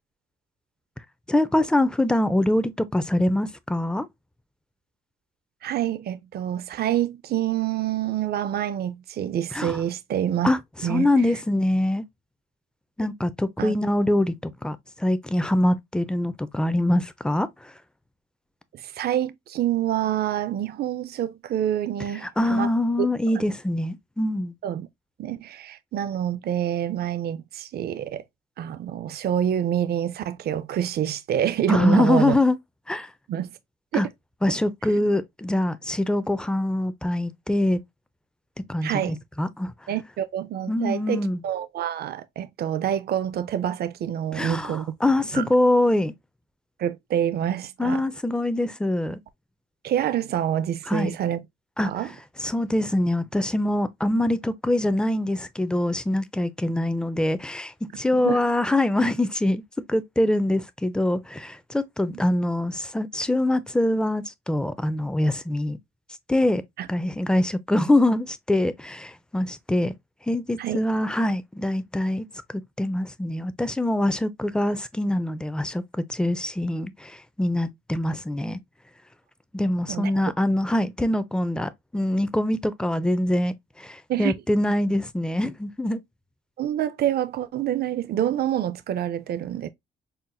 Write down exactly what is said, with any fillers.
さやかさん、普段お料理とかされますか？はい、えっと、最近は毎日自炊していますあ、そうね。なんですね。なんか得意あ、なお料理とか、最近ハマってるのとかありますか？最近は日本食にハマっているああー、いいですね。うん。そうですね。なので、毎日、あの、醤油、みりん、酒を駆使していろんなものをしあーます。あ、和食、じゃあ、白ご飯を炊いてって感じではい。すか？あ、ね、今日ごう飯炊いて、昨日んうん。は、えっと、大根と手羽先の煮込みあー、すごい。作っていました。あー、すごいです。ケーアール さんは自はい。炊されますあ、か？そうですね。私もあんまり得意じゃないんですけど、しなきゃいけないので、一応は、はい、毎日作ってるんですけど、ちょっと、あの、さ、週末はちょっと、あの、お休みして、外、外食をしてまして、平日はい。は、はい、大体作ってますね。私も和食が好きなので、和食中心になってますね。でもそんな、ね、あの、はい、手の込んだ、うん煮込みとかは全然やってないですね。そんな手は込んでないです。どんなもの作られてるんです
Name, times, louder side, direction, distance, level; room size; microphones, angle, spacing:
voice 1, 1.3-4.1 9.5-9.8 10.4-12.0 13.0-17.7 22.4-24.5 31.7-32.6 32.9-33.1 33.9-34.1 34.4-37.8 38.7-39.7 40.7-41.4 44.3-46.1 47.8-49.2 50.9-51.1 51.8-51.9 52.4-59.6 59.9-65.8 66.3-66.6 66.9-69.9 70.3-75.8 76.1-78.6 79.5-86.0, left 1 dB, 5° left, 0.4 m, -24 dB
voice 2, 5.6-10.5 10.8-11.1 13.6-13.7 18.7-22.7 23.0-23.1 24.6-24.9 25.2-28.2 28.6-32.4 33.3-33.5 33.9-34.1 35.0-35.1 38.8-39.2 39.9-44.9 45.3-45.5 46.8-48.0 49.8-51.4 51.8-52.1 58.1-58.4 62.1-62.2 66.8-66.9 70.6-70.8 79.9-80.1 84.1-84.3 86.6-89.7, right 10 dB, 55° right, 0.5 m, -27 dB
5.6 x 2.1 x 2.5 m
cardioid pair, 90°, 20 cm